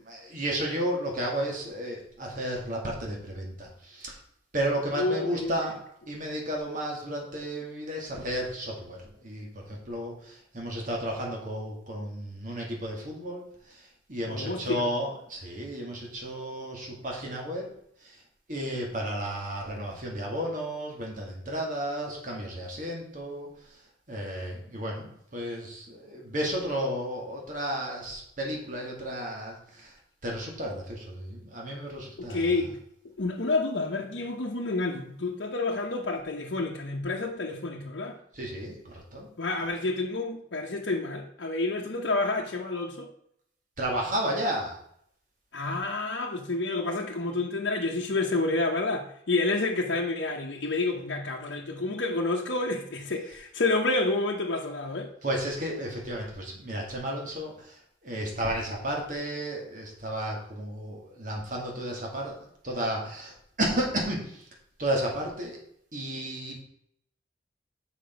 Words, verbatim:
Y eso yo lo que hago es eh, hacer la parte de preventa. Pero lo que más me gusta y me he dedicado más durante mi vida es hacer software. Y por ejemplo, hemos estado trabajando con, con un equipo de fútbol y hemos oh, hecho, sí. Sí, hemos hecho su página web eh, para la renovación de abonos, venta de entradas, cambios de asiento. Eh, y bueno, pues ves otro, otras películas y otras... Te resulta gracioso. A mí me resulta... Okay. Una, una duda, a ver, yo me confundo en algo. Tú estás trabajando para Telefónica, la empresa Telefónica, ¿verdad? Sí, sí, correcto. A ver si yo tengo, a ver si estoy mal. A ver, ¿y no es donde trabaja Chema Alonso? Trabajaba ya. Ah, pues estoy bien. Lo que pasa es que como tú entenderás, yo soy ciberseguridad, ¿verdad? Y él es el que está en mi diario. Y me digo, acá, bueno, yo como que conozco ese, ese nombre en algún momento me ha sonado, ¿eh? Pues es que, efectivamente, pues mira, Chema Alonso eh, estaba en esa parte, estaba como lanzando toda esa parte, toda, toda esa parte y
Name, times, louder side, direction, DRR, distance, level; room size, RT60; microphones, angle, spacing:
voice 1, 0.0-4.2 4.5-5.8 6.1-13.4 13.7-17.7 18.0-18.2 18.5-23.5 24.1-29.9 30.2-32.5 38.3-39.3 43.8-44.8 55.2-64.4 64.8-65.6 65.9-66.6, right 1 dB, 45° right, -1 dB, 2.1 m, -33 dB
voice 2, 4.9-5.5 14.3-14.8 32.2-32.8 33.2-38.2 39.4-43.1 45.5-55.1, left 2 dB, 70° left, -1 dB, 0.8 m, -29 dB
6.8 x 5.2 x 5.1 m, 0.69 s
head